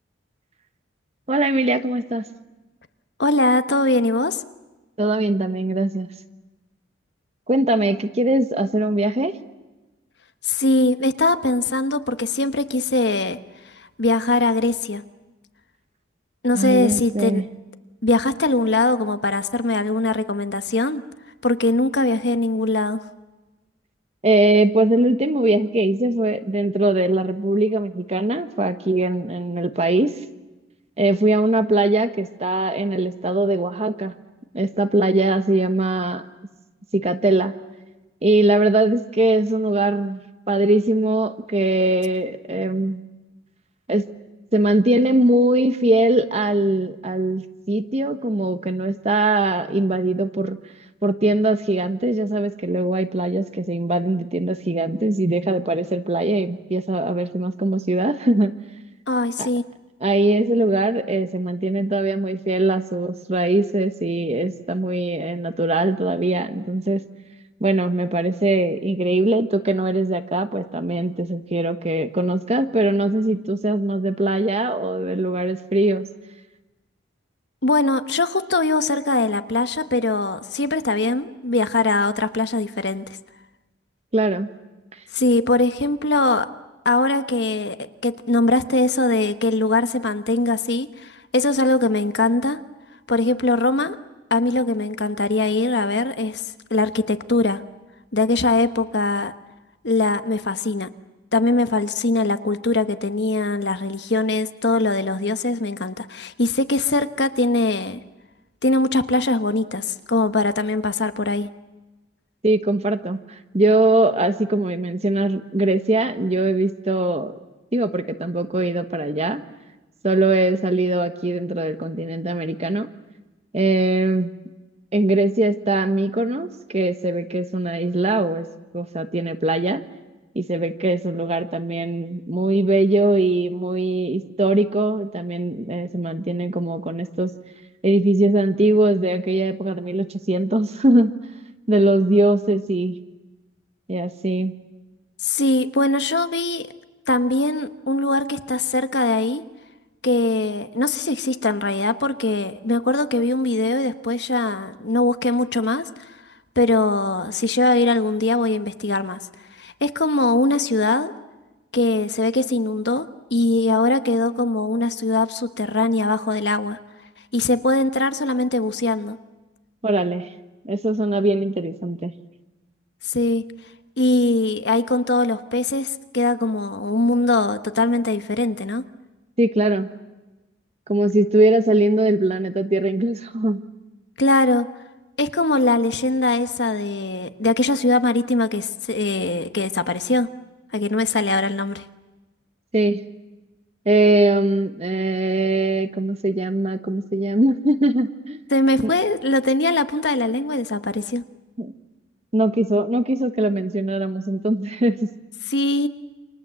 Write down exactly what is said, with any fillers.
Hola Emilia, ¿cómo estás? Hola, ¿todo bien y vos? Todo bien también, gracias. Cuéntame, ¿qué quieres hacer un viaje? Sí, estaba pensando porque siempre quise viajar a Grecia. No Ay, sé en si serio. te viajaste a algún lado como para hacerme alguna recomendación, porque nunca viajé a ningún lado. Eh, pues el último viaje que hice fue dentro de la República Mexicana, fue aquí en, en el país. Eh, fui a una playa que está en el estado de Oaxaca. Esta playa se llama Cicatela. Y la verdad es que es un lugar padrísimo que em, es- se mantiene muy fiel al, al sitio, como que no está invadido por, por tiendas gigantes. Ya sabes que luego hay playas que se invaden de tiendas gigantes y deja de parecer playa y empieza a verse más como ciudad. Ay, sí. Ahí ese lugar eh, se mantiene todavía muy fiel a sus raíces y está muy eh, natural todavía. Entonces, bueno, me parece increíble. Tú que no eres de acá, pues también te sugiero que conozcas, pero no sé si tú seas más de playa o de lugares fríos. Bueno, yo justo vivo cerca de la playa, pero siempre está bien viajar a otras playas diferentes. Claro. Sí, por ejemplo, ahora que, que nombraste eso de que el lugar se mantenga así, eso es algo que me encanta. Por ejemplo, Roma, a mí lo que me encantaría ir a ver es la arquitectura de aquella época, la, me fascina. También me fascina la cultura que tenían, las religiones, todo lo de los dioses, me encanta. Y sé que cerca tiene, tiene muchas playas bonitas, como para también pasar por ahí. Sí, comparto. Yo, así como mencionas Grecia, yo he visto, digo porque tampoco he ido para allá, solo he salido aquí dentro del continente americano. Eh, en Grecia está Mykonos, que se ve que es una isla o, es, o sea, tiene playa y se ve que es un lugar también muy bello y muy histórico. También eh, se mantiene como con estos edificios antiguos de aquella época de mil ochocientos. De los dioses y, y así. Sí, bueno, yo vi también un lugar que está cerca de ahí, que no sé si existe en realidad, porque me acuerdo que vi un video y después ya no busqué mucho más, pero si llego a ir algún día voy a investigar más. Es como una ciudad que se ve que se inundó y ahora quedó como una ciudad subterránea bajo del agua y se puede entrar solamente buceando. Órale, eso suena bien interesante. Sí, y ahí con todos los peces queda como un mundo totalmente diferente, ¿no? Sí, claro, como si estuviera saliendo del planeta Tierra incluso. Claro, es como la leyenda esa de, de aquella ciudad marítima que, se- eh, que desapareció, a que no me sale ahora el nombre. Sí. Eh, um, eh, ¿cómo se llama? ¿Cómo se llama? Se me fue, lo tenía en la punta de la lengua y desapareció. No quiso, no quiso que lo mencionáramos entonces. Sí,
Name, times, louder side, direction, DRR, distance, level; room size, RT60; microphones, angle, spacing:
voice 1, 1.3-2.2 5.0-6.1 7.5-9.3 16.5-17.5 24.2-30.1 31.0-34.1 34.5-36.2 36.9-37.5 38.2-43.0 43.9-44.0 44.5-50.6 51.0-58.5 59.4-59.5 60.0-67.0 67.6-76.1 84.1-84.5 112.4-113.2 113.5-117.3 117.7-119.4 120.0-122.9 123.5-124.3 124.9-128.5 128.7-129.8 130.3-137.3 137.8-141.1 141.7-143.0 143.9-144.5 169.8-170.3 170.6-172.1 179.4-179.9 180.9-183.6 192.7-193.0 193.8-198.4 201.6-201.7 202.3-205.1, right 2 dB, 35° right, 10 dB, 1.2 m, -21 dB
voice 2, 3.2-4.4 10.4-13.4 14.0-15.0 16.4-17.4 18.0-21.0 21.4-23.0 59.1-59.6 77.6-83.0 85.1-86.4 86.8-87.7 88.0-92.6 93.1-94.0 94.3-96.4 96.7-97.6 98.1-99.3 99.8-100.9 101.3-108.0 108.6-111.5 145.2-146.6 147.1-149.4 150.0-156.2 156.6-159.2 159.6-161.1 161.7-163.1 163.3-166.8 167.3-169.2 173.1-173.4 174.0-178.8 184.2-184.7 185.2-190.3 190.7-191.8 198.5-201.2 205.5-205.9, left 2 dB, 60° left, 10 dB, 1.2 m, -21 dB
29.0 x 26.5 x 7.7 m, 1.1 s
head